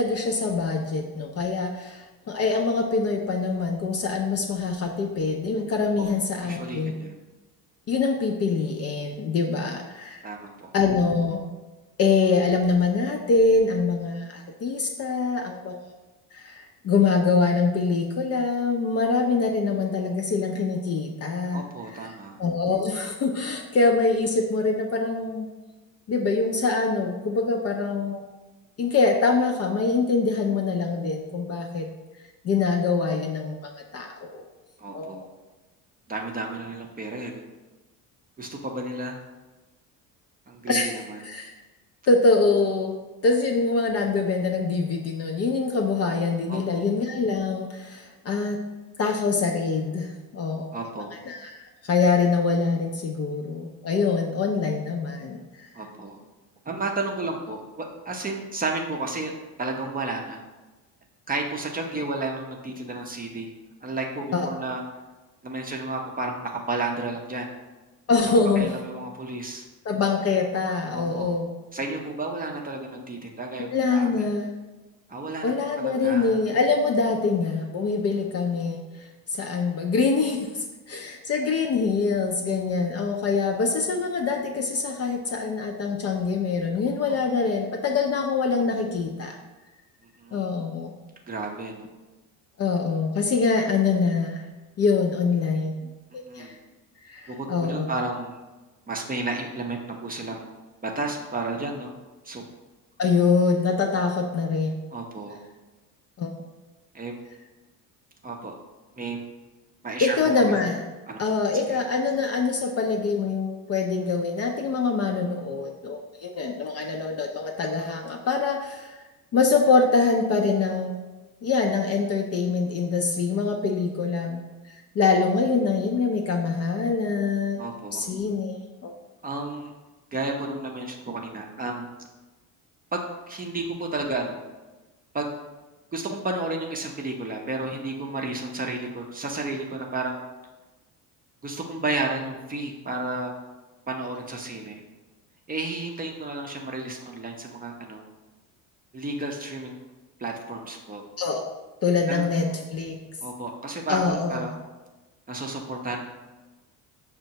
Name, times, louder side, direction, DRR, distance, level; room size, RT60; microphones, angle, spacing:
voice 1, 0.0-6.9 7.9-10.3 10.7-11.4 12.0-15.8 16.3-21.6 21.9-22.1 22.4-25.5 26.1-28.2 28.8-31.9 32.4-34.4 34.9-35.3 40.7-40.9 41.2-41.5 42.1-42.9 43.2-48.6 49.0-50.7 51.3-55.7 64.3-64.5 68.1-68.7 69.9-71.5 73.6-74.5 75.4-89.4 90.3-90.9 92.6-94.4 94.8-95.7 96.1-96.6 97.0-97.9 103.0-104.7 106.2-106.3 110.0-110.8 111.2-119.0 119.3-121.0 121.4-124.4 124.9-127.6 127.9-128.9 151.2-151.4 151.8-153.0 153.9-154.5, left 4 dB, 35° left, 3 dB, 0.4 m, -24 dB
voice 2, 6.4-7.1 10.2-10.7 21.5-22.4 34.8-35.2 36.1-37.3 38.4-39.2 40.5-41.2 46.5-46.9 50.7-51.1 55.7-56.2 56.6-59.3 59.6-60.4 61.3-63.5 63.8-64.8 65.4-67.5 68.2-69.6 70.9-71.3 71.7-74.1 75.1-76.4 87.1-87.2 90.2-90.5 91.3-91.9 96.2-96.6 97.3-98.3 98.9-100.5 100.8-101.9 102.2-102.4 104.9-105.4 106.9-107.1 108.2-108.5 108.9-109.2 109.8-110.2 110.5-110.6 111.1-111.2 111.5-111.8 127.6-128.0 129.2-129.7 130.1-131.9 132.9-134.4 135.1-135.3 135.9-140.2 141.4-143.3 143.9-144.8 145.5-148.0 148.9-149.7 150.2-151.0 152.1-152.5 153.2-154.5 155.3-156.1, right 2 dB, 20° right, 0 dB, 0.5 m, -32 dB
5.5 x 2.2 x 2.8 m, 1.2 s
hypercardioid pair, 65°, 46 cm